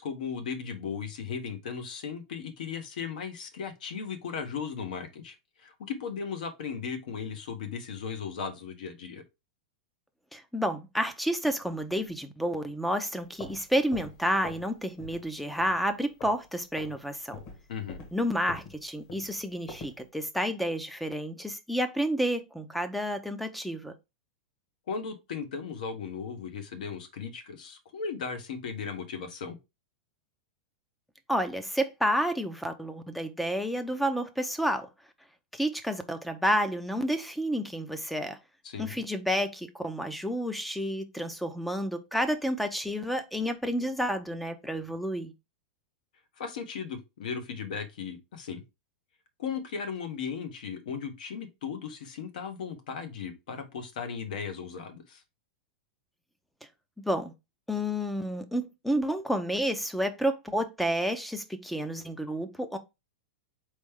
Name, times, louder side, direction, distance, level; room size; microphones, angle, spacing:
voice 1, 0.0-9.2 17.7-18.0 24.9-29.6 38.6-39.0 46.4-48.6 49.4-55.2, left 6 dB, 70° left, 1.1 m, -36 dB
voice 2, 10.3-17.4 18.1-23.9 31.3-34.9 35.5-38.4 38.8-45.3 57.1-57.3 57.7-62.8, equal, ahead, 0.4 m, -30 dB
sound 1, 13.2-14.7 15.0-15.3 15.6-16.5 16.8-17.0 17.3-20.0, left 3 dB, 30° left, 1.1 m, -44 dB
4.5 x 3.1 x 3.5 m
supercardioid pair, 155°, 5 cm